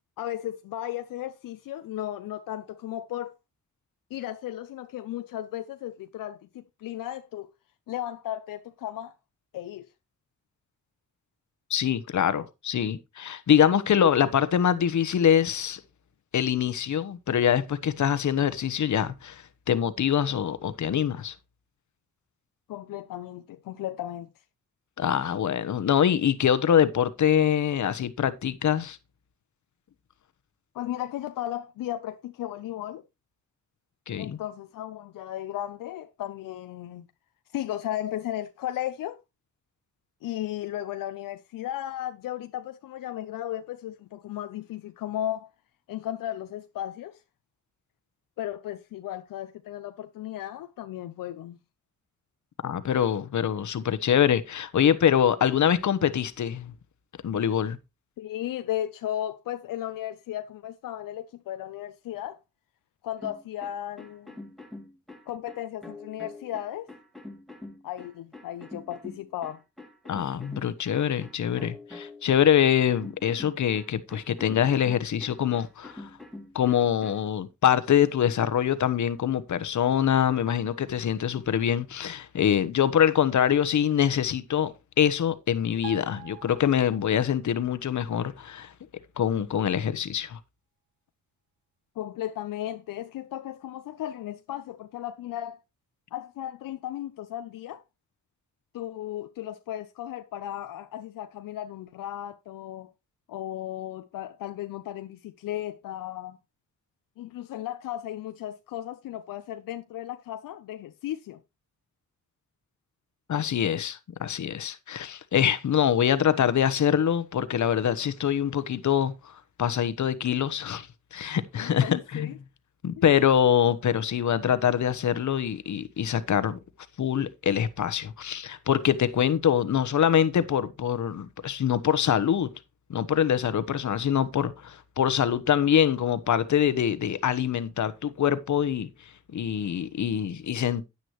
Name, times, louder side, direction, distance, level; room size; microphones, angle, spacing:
voice 1, 0.2-3.3 4.1-7.5 7.9-9.1 9.5-9.9 22.7-24.3 30.7-33.0 34.2-37.1 37.5-39.2 40.2-45.5 45.9-47.2 48.4-51.6 58.2-62.4 63.0-64.4 65.3-66.9 67.8-69.6 92.0-95.6 96.1-97.8 98.7-102.9 103.3-106.4 107.2-111.4 121.6-122.3, left 12 dB, 85° left, 0.7 m, -35 dB
voice 2, 11.7-15.8 16.3-21.3 25.0-29.0 34.1-34.4 52.6-56.7 57.2-57.8 70.1-76.1 76.5-88.7 89.2-90.4 113.3-119.3 119.6-122.3 122.8-126.6 127.0-132.5 132.9-138.9 139.3-140.8, left 9 dB, 60° left, 1.1 m, -24 dB
sound 1, 63.2-77.2, left 2 dB, ahead, 2.2 m, -45 dB
sound 2, 85.8-87.5 87.7-88.0, right 10 dB, 90° right, 2.6 m, -45 dB
9.8 x 9.4 x 3.1 m
cardioid pair, 65°, 33 cm